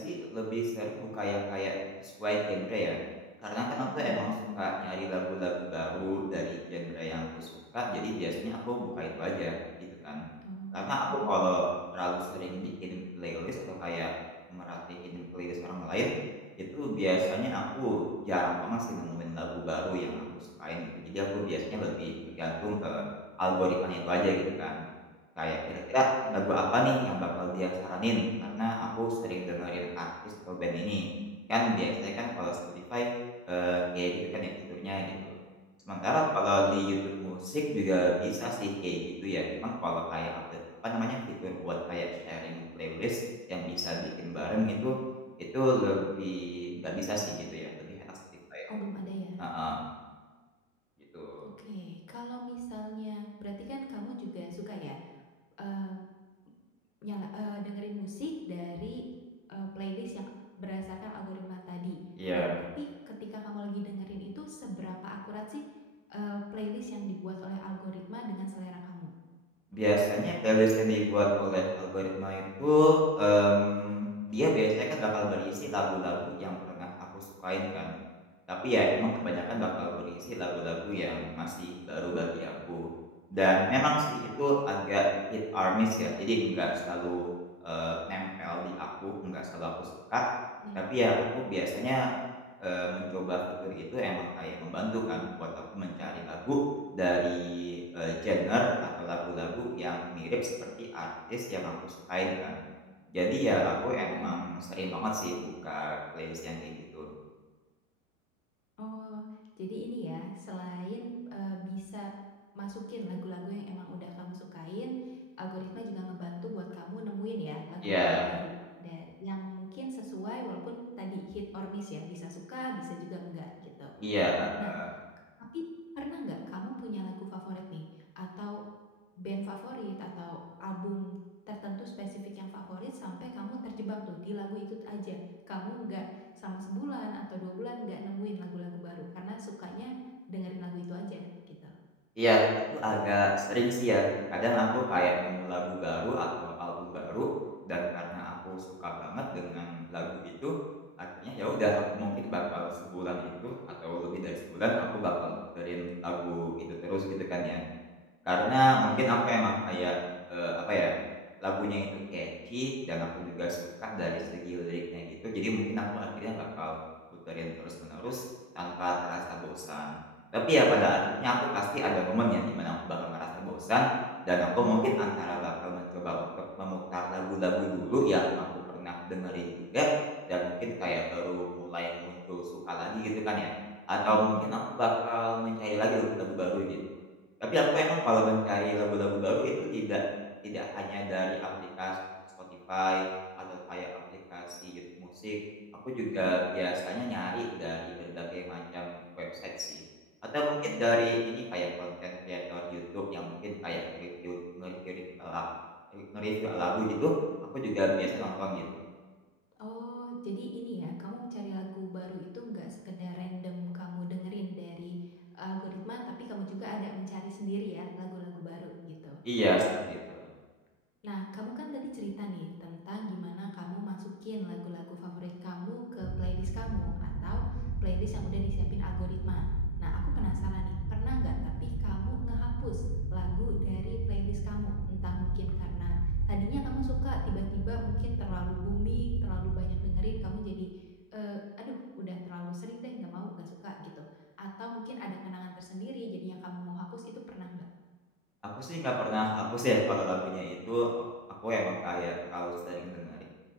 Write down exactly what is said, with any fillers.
sih lebih sering buka yang kayak sesuai genre ya, karena kan aku emang suka nyari lagu-lagu baru dari genre yang aku suka, jadi biasanya aku buka itu aja, gitu kan. Karena aku Oke. kalau terlalu sering bikin playlist atau kayak merhatiin playlist orang lain, itu biasanya aku jarang banget sih nemuin lagu baru yang aku sukain gitu. Jadi aku biasanya lebih bergantung ke algoritmanya itu aja gitu kan. Kayak kira-kira lagu apa nih yang bakal dia saranin, karena aku sering dengerin artis atau band ini. Kan biasanya kan kalau Spotify, eee, kayak gitu kan ya fiturnya gitu. Sementara kalau di YouTube Musik juga bisa sih kayak gitu ya, cuman kalau kayak ada, apa namanya, fitur buat kayak sharing playlist yang bisa bikin bareng itu, itu lebih nggak bisa sih gitu ya, lebih enak Spotify. Oh, belum ada ya? Heeh, gitu. Oke, kalau misalnya berarti kan kamu juga suka ya, eee, nyala eee, dengerin musik dari, eee, playlist yang berdasarkan algoritma tadi. Nah, Iya. tapi ketika kamu lagi dengerin itu seberapa akurat sih, eee, playlist yang dibuat oleh algoritma dengan selera kamu? Biasanya playlist yang dibuat oleh algoritma itu, mmm, dia biasanya kan bakal berisi lagu-lagu yang pernah aku sukain kan. Tapi ya emang kebanyakan bakal berisi lagu-lagu yang masih baru bagi aku. Dan memang sih itu agak hit or miss ya, jadi nggak selalu, eee, nempel di aku, nggak selalu aku suka. Iya. Tapi ya aku biasanya, eee, mencoba fitur itu emang kayak membantu kan buat aku mencari lagu dari, eee, genre atau lagu-lagu yang mirip seperti artis yang aku sukain kan. Jadi ya aku Oke. emang sering banget sih buka playlist yang kayak gitu. Oh, jadi ini ya, selain, eee, bisa masukin lagu-lagu yang emang udah kamu sukain, algoritma juga ngebantu buat kamu nemuin ya lagu-lagu Iya, baru dan yang mungkin sesuai walaupun tadi hit or miss ya, bisa suka, bisa juga enggak gitu. iya, Nah, heeh. tapi pernah nggak kamu punya lagu favorit nih, atau band favorit, atau album tertentu spesifik yang favorit sampai kamu terjebak tuh di lagu itu aja. Kamu nggak selama sebulan atau dua bulan nggak nemuin lagu-lagu baru karena sukanya dengerin lagu itu aja gitu. Iya, itu agak sering sih ya. Kadang aku kayak nemu lagu baru atau album baru dan karena aku suka banget dengan lagu itu, akhirnya ya udah aku mungkin bakal sebulan itu atau lebih dari sebulan aku bakal puterin lagu itu terus gitu kan ya. Karena mungkin aku emang kayak, eee, apa ya, lagunya itu catchy dan aku juga suka dari segi liriknya gitu, jadi mungkin aku akhirnya bakal puterin terus-menerus tanpa terasa bosan. Tapi ya pada akhirnya aku pasti ada momen ya di mana aku bakal ngerasa bosan dan aku mungkin antara bakal mencoba untuk memutar lagu-lagu dulu yang aku pernah dengerin juga dan mungkin kayak baru mulai muncul suka lagi gitu kan ya, atau mungkin aku bakal mencari lagi lagu-lagu baru gitu. Tapi aku emang kalau mencari lagu-lagu baru itu tidak tidak hanya dari aplikasi Spotify atau kayak aplikasi YouTube Musik, aku juga biasanya nyari dari berbagai macam website sih. Atau mungkin dari ini kayak konten kreator YouTube yang mungkin kayak review nge-review ala nge-review lagu gitu, aku juga biasa nonton gitu. Oh, jadi ini ya, kamu mencari lagu baru itu nggak sekedar random kamu dengerin dari algoritma, tapi kamu juga ada mencari sendiri ya lagu-lagu baru gitu. Iya, seperti itu. Nah, kamu kan tadi cerita nih tentang gimana kamu masukin lagu-lagu favorit kamu ke playlist kamu atau playlist yang udah disiapin algoritma. Nah, aku penasaran nih, pernah nggak tapi kamu ngehapus lagu dari playlist kamu? Entah mungkin karena tadinya kamu suka, tiba-tiba mungkin terlalu booming, terlalu banyak dengerin, kamu jadi, eee, aduh udah terlalu sering deh, nggak mau, nggak suka gitu. Atau mungkin ada kenangan tersendiri, jadinya kamu mau hapus, itu pernah nggak? Aku sih nggak pernah hapus ya kalau lagunya itu, aku emang kayak terlalu sering dengerin.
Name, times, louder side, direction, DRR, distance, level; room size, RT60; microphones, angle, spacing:
voice 1, 0.0-1.8 2.0-3.0 3.4-10.2 10.7-11.7 11.9-14.1 14.5-16.1 16.6-23.0 23.4-24.8 25.4-26.1 26.3-31.1 31.5-33.1 33.5-35.3 35.9-43.2 43.5-45.0 45.5-48.1 48.5-48.6 49.4-49.8 51.1-51.5 62.2-62.5 69.7-78.0 78.5-82.9 83.3-87.3 87.6-90.2 90.7-92.1 92.6-96.6 96.9-100.4 100.8-102.6 103.1-107.1 117.8-118.3 124.0-124.9 142.2-147.3 147.7-150.5 151.0-157.6 158.3-160.0 160.3-160.9 161.4-166.8 167.3-168.2 168.5-170.0 170.3-173.9 174.2-176.3 176.6-178.4 178.7-179.9 180.3-183.5 183.9-187.0 187.4-190.0 190.4-192.0 192.7-193.0 193.4-195.4 195.8-199.8 200.3-205.4 205.9-207.1 207.5-208.8 219.2-220.3 248.6-251.0 251.4-253.2, equal, ahead, -5 dB, 0.4 m, -31 dB
voice 2, 3.8-4.2 10.4-11.5 26.2-26.4 36.7-36.9 48.7-49.4 51.4-55.0 55.6-56.1 57.0-59.1 59.5-60.3 60.6-62.0 62.3-65.6 66.1-69.1 79.8-79.9 90.6-90.9 103.9-104.3 108.8-109.3 109.6-112.1 112.5-118.5 118.8-123.9 124.6-124.8 125.5-125.6 126.0-127.8 128.2-128.6 129.2-131.2 131.5-135.2 135.5-139.9 140.3-141.7 152.0-152.1 158.9-159.0 171.0-171.5 174.6-174.8 184.0-184.5 187.7-188.2 196.1-196.3 200.6-201.0 208.0-208.1 209.6-219.2 221.0-229.5 229.8-232.8 233.1-236.0 236.3-240.8 241.1-244.1 244.4-247.6, equal, 70° left, 1 dB, 0.9 m, -39 dB
sound 1, 226.0-240.4, right 2 dB, 80° right, 0.8 m, -32 dB
4.1 x 3.7 x 2.5 m, 1.3 s
figure-of-eight pair, 90°, 43 cm